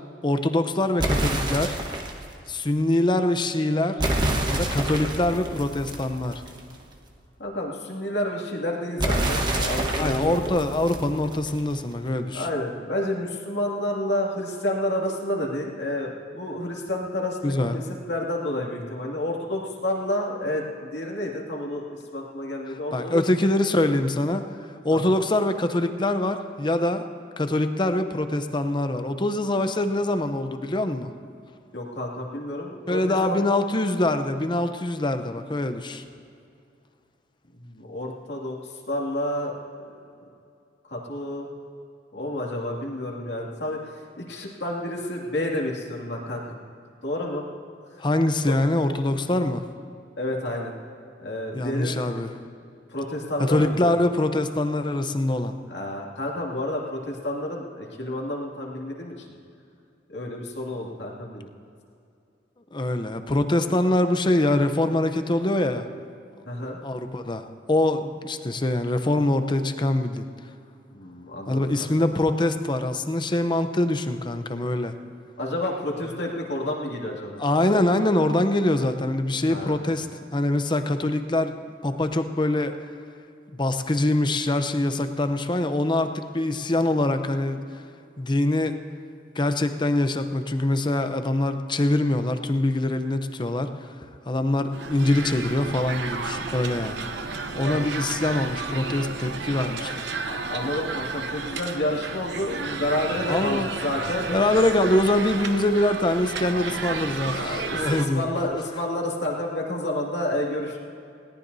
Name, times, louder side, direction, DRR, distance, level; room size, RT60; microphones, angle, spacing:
voice 1, 0.2-1.8 2.5-4.0 4.5-6.4 10.0-12.5 17.4-17.8 22.9-24.4 24.8-27.0 27.4-31.1 32.9-36.0 48.0-49.6 51.5-52.3 53.4-55.5 62.7-65.9 66.8-70.3 71.5-74.9 77.4-80.1 80.3-81.6 81.8-82.7 83.5-87.6 88.2-88.8 89.4-93.7 94.3-97.0 97.3-100.0 103.3-103.7 104.3-108.3, left 1 dB, 25° left, 8 dB, 0.7 m, -24 dB
Explosion Debris Short Stereo, 1.0-2.2 4.0-6.7 9.0-11.7, right 1 dB, 25° right, 1.2 m, -27 dB
voice 2, 7.4-10.6 12.3-23.2 24.9-25.1 31.7-33.5 37.6-39.6 39.8-40.0 40.8-41.5 42.1-46.6 47.0-47.4 47.9-48.0 48.5-48.6 50.2-50.7 51.2-51.9 52.9-54.0 55.7-59.3 60.1-61.5 66.5-66.8 70.9-71.9 75.4-77.4 79.5-80.0 97.6-97.9 100.3-104.3 107.2-110.8, left 1 dB, 75° left, -1 dB, 2.4 m, -30 dB
sound 1, 94.7-108.1, right 4 dB, 85° right, 0.9 m, -32 dB
20.5 x 17.5 x 2.7 m, 2.5 s
head